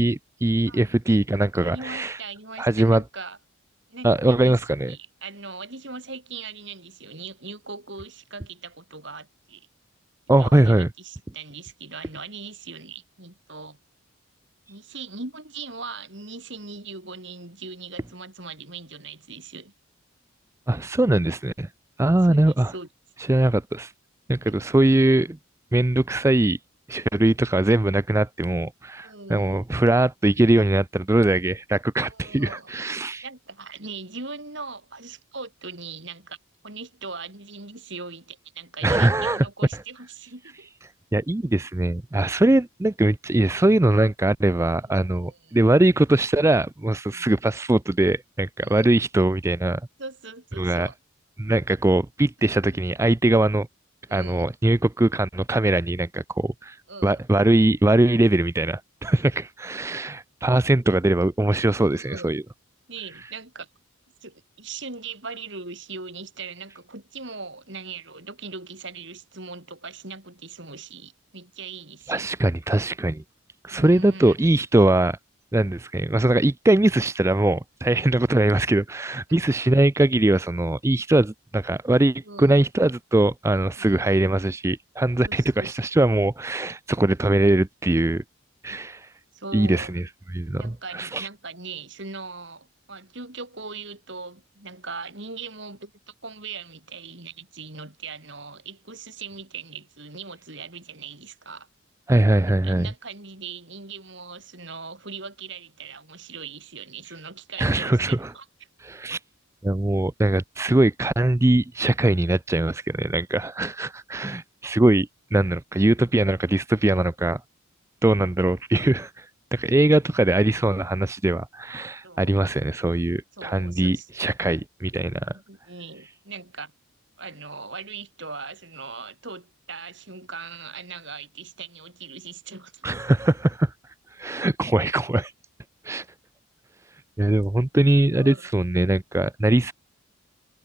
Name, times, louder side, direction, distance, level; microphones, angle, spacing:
voice 1, 0.0-2.2 2.6-3.0 4.0-4.9 10.3-10.9 20.7-21.7 22.0-22.7 23.3-23.9 24.3-25.4 25.7-26.6 26.9-33.2 38.8-39.4 41.1-49.8 50.6-50.9 51.4-53.7 54.1-56.8 57.0-62.4 72.1-73.2 73.6-75.2 75.5-88.2 88.6-89.1 89.5-90.0 90.3-91.3 102.1-102.9 107.6-108.3 108.8-109.2 109.6-117.4 118.0-125.3 132.8-133.7 134.1-135.3 135.8-136.1 137.2-139.7, right 1 dB, 15° right, 0.4 m, -21 dB
voice 2, 1.6-3.4 3.9-4.6 4.9-9.7 10.4-13.8 14.7-19.7 22.1-22.4 22.7-22.9 24.5-24.6 29.0-29.6 32.1-32.7 33.2-36.4 36.6-40.7 44.8-45.6 47.1-47.3 48.6-48.9 50.0-50.9 54.1-54.4 56.9-57.2 61.7-62.3 62.9-63.7 64.2-72.3 73.7-74.4 77.9-78.1 82.2-82.7 83.8-84.2 85.2-85.8 88.7-88.8 89.3-90.0 90.6-95.9 96.2-101.7 102.3-108.5 122.0-122.4 123.4-124.1 125.3-126.7 127.2-132.9 138.1-138.4, right 4 dB, 55° right, 4.2 m, -39 dB
head